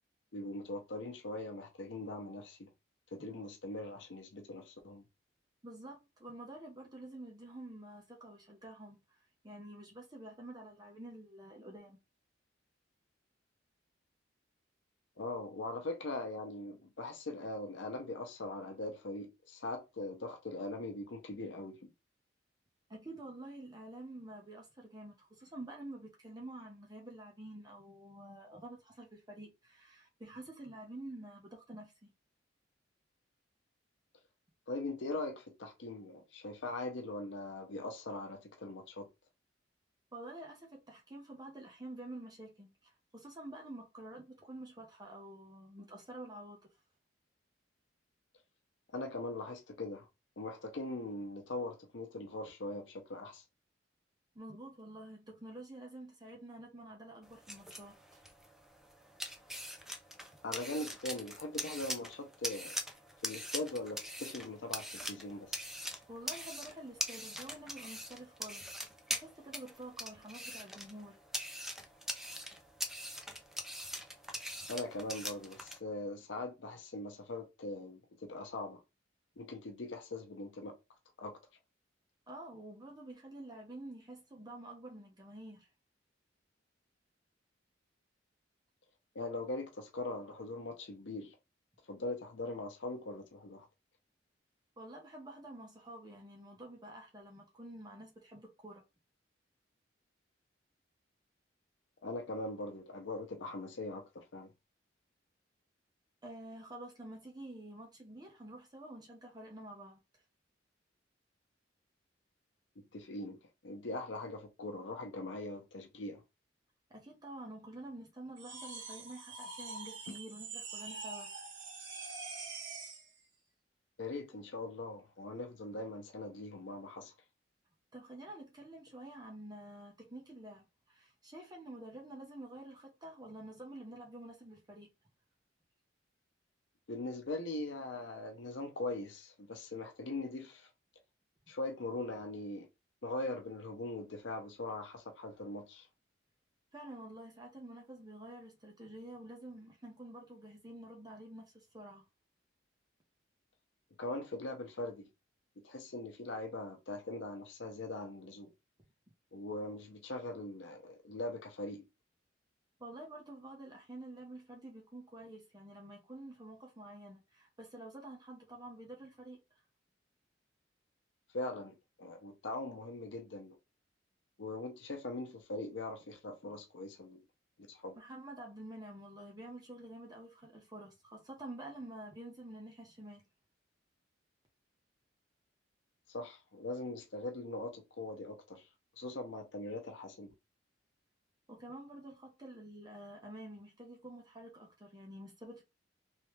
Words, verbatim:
بيبقوا متوترين شوية، محتاجين دعم نفسي، تدريب مستمر عشان يثبتوا نفسهم. بالظبط، والمدرب برضو لازم يديهم آه، ثقة ويشجعهم، يعني مش بس بيعتمد على اللاعبين ال- القدام. اه، وعلى فكرة يعني بحس الإع- الإعلام بيأثر على أداء الفريق ساعات، ضغط الإعلامي بيكون كبير قوي. أكيد والله، الإعلام بيأثر جامد، خصوصا بقى لما بيتكلموا عن غياب اللاعبين أو آه، غلط حصل في الفريق، بيحسس اللاعبين بضغط نفسي. طيب انت ايه رأيك في التحكيم؟ شايفاه عادل ولا بيأثر على نتيجة الماتشات؟ والله للأسف التحكيم في بعض الأحيان بيعمل مشاكل، خصوصا بقى لما القرارات بتكون مش واضحة أو متأثرة بالعواطف. أنا كمان لاحظت كده، ومحتاجين نطور تقنية الفار شوية بشكل أحسن. مظبوط والله، التكنولوجيا لازم تساعدنا نضمن عدالة أكبر في الماتشات. على جانب تاني، بتحب تحضر الماتشات في الاستاد ولا بتكتفي بالمتابعة في التلفزيون بس؟ والله بحب أروح الاستاد، الجو هنا بيبقى مختلف خالص، بحس كده بالطاقة والحماس بتاع الجمهور. أنا كمان برضه، بس ساعات بحس المسافات بتبقى صعبة، ممكن تديك إحساس بالانتماء أكتر. اه، وبرضه بيخلي اللاعبين يحسوا بدعم أكبر من الجماهير. يعني لو جالك تذكرة لحضور ماتش كبير، تفضلي تحضري مع أصحابك ولا تروحي لوحدك؟ والله بحب أحضر مع صحابي، يعني الموضوع بيبقى أحلى لما تكون مع ناس بتحب الكورة. أنا كمان برضه، الأجواء بتبقى حماسية أكتر فعلا. آه خلاص، لما تيجي ماتش كبير هنروح سوا ونشجع فريقنا مع بعض. متفقين، دي أحلى حاجة في الكورة، الروح الجماعية والتشجيع. أكيد طبعا، وكلنا بنستنى اللحظة اللي فريقنا يحقق فيها إنجاز كبير ونفرح كلنا سوا. يا ريت إن شاء الله، وهنفضل دايما سند ليهم مهما حصل. طب خلينا نتكلم شوية عن آه، تكنيك اللعب. شايف إن مدربنا لازم يغير الخطة ولا النظام اللي بنلعب بيه مناسب للفريق؟ بالنسبة لي آه، النظام كويس، بس محتاجين نضيف شوية مرونة، يعني نغير بين الهجوم والدفاع بسرعة حسب حالة الماتش. فعلا والله، ساعات المنافس بيغير الاستراتيجية ولازم احنا نكون برضو جاهزين نرد عليه بنفس السرعة. وكمان في اللعب الفردي، بتحس إن في لعيبة بتعتمد على نفسها زيادة عن اللزوم، ومش بتشغل اللعب كفريق. والله برضو في بعض الأحيان اللعب الفردي بيكون كويس، يعني لما يكون في مواقف معينة، بس لو زاد عن حد طبعا بيضر الفريق. فعلا، والتعاون مهم جدا. وانت شايفة مين في الفريق بيعرف يخلق فرص كويسة لأصحابه؟ محمد عبد المنعم والله بيعمل شغل جامد قوي في خلق الفرص، خاصة بقى لما بينزل من الناحية الشمال. صح، لازم نستغل نقاط القوة دي أكتر، خصوصا مع التمريرات الحاسمة. وكمان برضو الخط ال- الأمامي محتاج يكون متحرك أكتر، يعني مش ثابت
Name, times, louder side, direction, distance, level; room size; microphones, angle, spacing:
voice 1, 0.3-2.7 3.1-5.0 15.2-21.9 34.7-39.1 48.9-50.1 50.4-53.4 60.4-62.8 63.2-65.6 74.7-78.8 79.4-80.7 81.2-81.4 89.1-91.4 91.9-93.7 102.0-104.5 112.9-116.2 124.0-127.1 136.9-140.7 141.5-142.7 143.0-145.9 154.0-155.1 155.6-158.5 159.3-161.9 171.3-173.6 174.4-177.2 177.7-178.0 186.1-188.7 189.0-190.3, left 2 dB, 75° left, 0.7 m, -41 dB
voice 2, 5.6-9.0 9.4-12.0 22.9-32.1 40.1-46.6 54.3-58.2 66.1-68.7 69.1-71.2 82.3-85.7 94.8-98.8 106.2-110.0 116.9-121.3 127.9-134.9 146.7-152.0 162.8-169.4 178.0-183.2 191.5-195.6, right 1 dB, 20° right, 0.9 m, -49 dB
sound 1, 57.2-75.8, equal, ahead, 0.5 m, -43 dB
sound 2, 118.4-123.1, right 4 dB, 80° right, 1.4 m, -45 dB
3.2 x 3.1 x 3.2 m
head